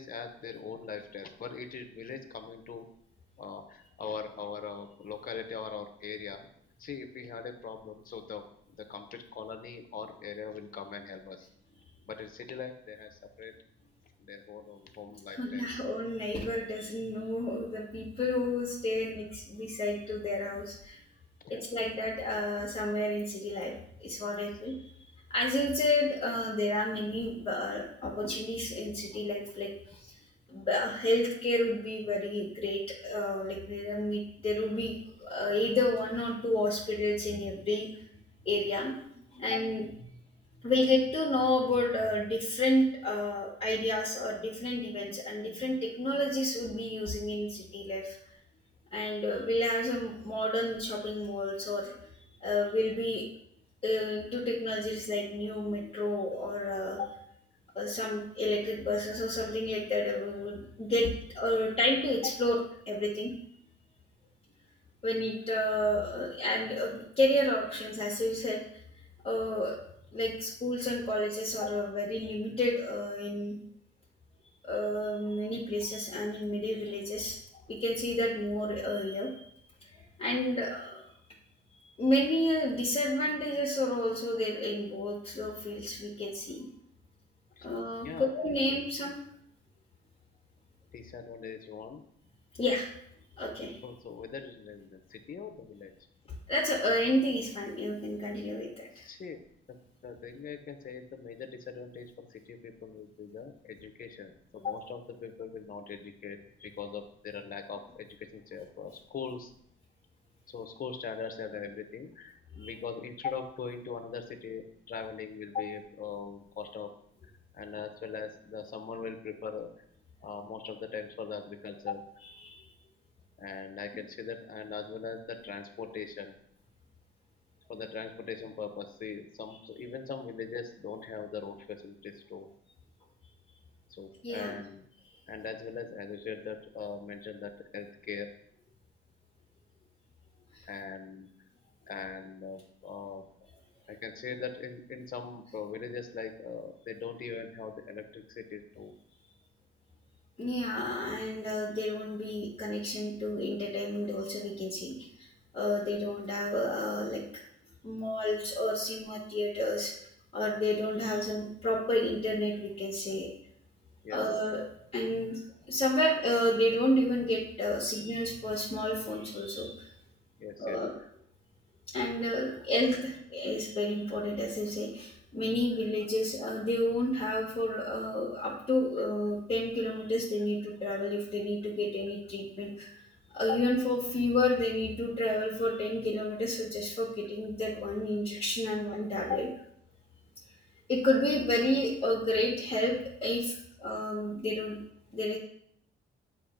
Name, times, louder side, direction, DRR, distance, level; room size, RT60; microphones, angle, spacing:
voice 1, 0.0-2.8 3.4-6.5 6.8-8.4 8.9-11.5 12.0-13.5 14.2-15.8 21.4-21.7 87.6-87.7 88.0-88.3 90.9-92.0 93.8-95.9 99.0-99.4 99.7-99.8 100.0-109.5 110.5-116.9 117.5-119.7 120.2-122.0 123.4-126.3 127.7-132.5 133.9-134.9 135.3-138.3 140.6-141.3 141.9-143.2 143.9-148.9 164.0-164.2 170.4-171.1 193.5-193.6 194.2-194.3, left 6 dB, 45° left, 7 dB, 0.9 m, -41 dB
voice 2, 15.3-21.0 21.5-23.7 24.0-24.7 25.3-30.1 30.5-37.9 38.4-39.1 39.3-39.9 40.6-48.2 48.9-51.9 52.4-53.2 53.8-57.1 57.7-62.6 62.9-63.3 65.0-68.6 69.2-69.8 70.1-73.6 74.6-77.4 77.7-79.5 80.2-81.1 82.0-86.7 87.6-89.2 92.6-92.9 93.4-93.8 96.5-99.1 104.6-104.7 112.6-112.7 113.2-113.3 115.5-115.6 121.9-122.0 122.2-122.6 134.2-134.5 140.5-140.6 150.4-155.3 155.5-157.2 157.8-159.9 160.3-163.3 164.1-164.6 164.9-165.4 165.7-169.9 170.6-170.9 171.9-183.0 183.3-189.5 190.9-194.8 195.1-195.4, left 1 dB, 30° left, -4 dB, 1.3 m, -31 dB
6.9 x 3.0 x 5.0 m, 0.67 s
cardioid pair, 90°, 20 cm